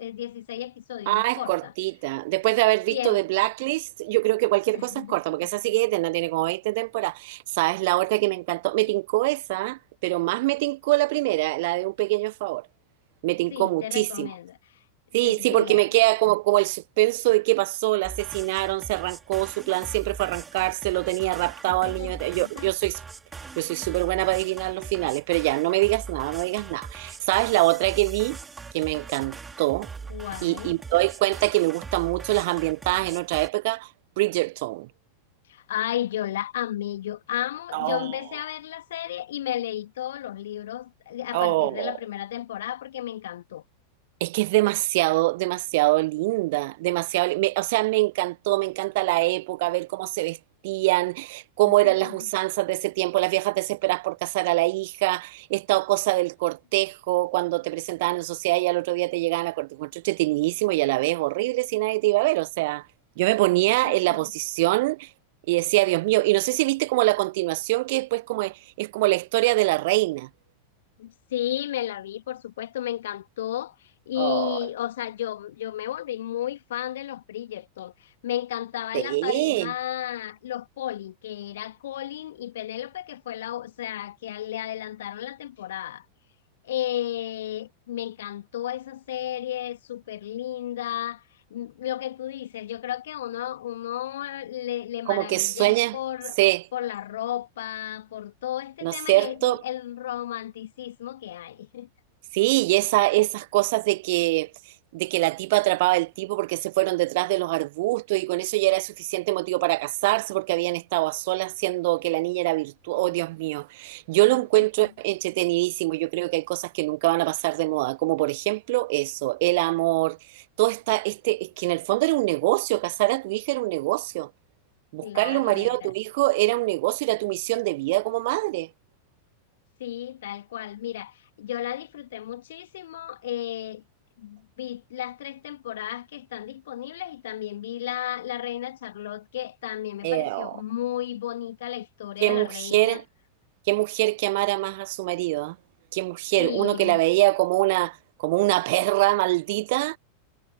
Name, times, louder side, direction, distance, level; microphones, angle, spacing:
voice 1, 0.0-1.7 2.9-3.2 4.7-5.2 13.5-14.6 15.2-16.0 21.7-22.7 30.1-30.8 35.5-43.6 51.8-52.1 63.8-64.3 71.0-86.0 86.6-91.2 91.5-96.4 96.7-101.9 113.0-113.1 125.0-125.9 129.8-133.8 134.2-143.0 146.4-147.0, left 12 dB, 60° left, 3.1 m, -33 dB
voice 2, 1.1-12.7 13.2-14.3 15.1-23.0 23.6-28.4 28.7-29.9 30.4-33.9 34.2-34.9 37.7-38.1 41.3-41.9 44.2-50.4 50.6-62.8 63.2-65.1 65.5-70.3 74.2-74.6 78.9-79.7 95.1-96.0 96.4-96.7 98.8-99.6 102.3-104.5 104.9-124.3 124.9-128.7 140.0-140.5 142.2-143.0 143.7-145.6 145.9-150.0, right 20 dB, 50° right, 1.1 m, -24 dB
sound 1, 18.0-33.5, right 5 dB, 15° right, 5.3 m, -41 dB
figure-of-eight pair, 90°, 0 cm